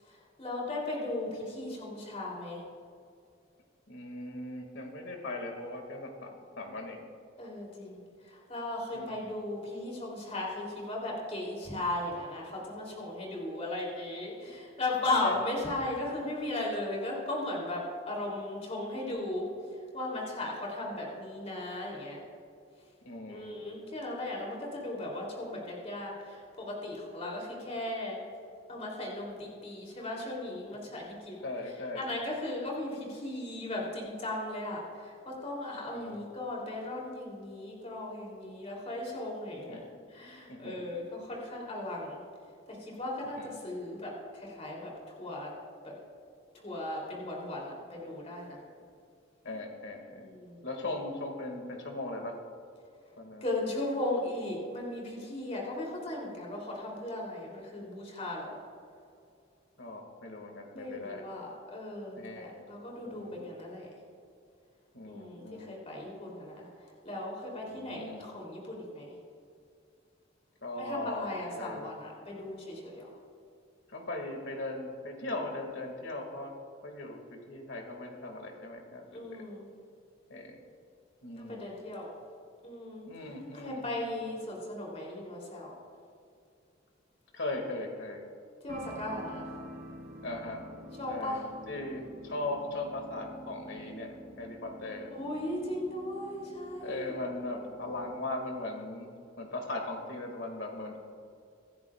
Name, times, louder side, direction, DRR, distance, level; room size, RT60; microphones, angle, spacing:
voice 1, 0.0-2.6 7.4-19.5 19.9-22.2 23.3-28.2 28.7-31.4 32.0-39.8 40.1-42.2 42.7-45.5 45.8-45.9 46.5-48.6 50.2-50.6 53.4-58.6 60.7-63.9 65.0-69.1 70.8-73.1 79.1-79.7 81.4-82.1 82.6-83.1 83.5-85.7 88.6-89.5 91.0-91.5 95.1-97.1, left 2 dB, 35° left, -3 dB, 3.1 m, -37 dB
voice 2, 3.9-7.0 8.9-9.3 15.1-15.3 23.0-23.5 31.4-32.0 35.9-36.3 39.7-39.8 40.5-41.0 43.4-43.5 49.4-50.3 50.6-52.4 53.2-53.5 59.8-61.2 62.2-62.6 63.1-63.5 64.9-65.7 67.6-68.3 70.6-71.9 73.9-76.5 76.8-79.4 80.3-80.6 81.2-81.6 83.1-84.1 87.3-88.2 90.2-90.6 91.1-95.1 96.8-99.1 99.4-101.0, left 2 dB, 65° left, 3 dB, 2.1 m, -39 dB
sound 1, 88.7-98.2, right 1 dB, 50° right, 3.3 m, -48 dB
25.0 x 10.5 x 2.4 m, 2.4 s
head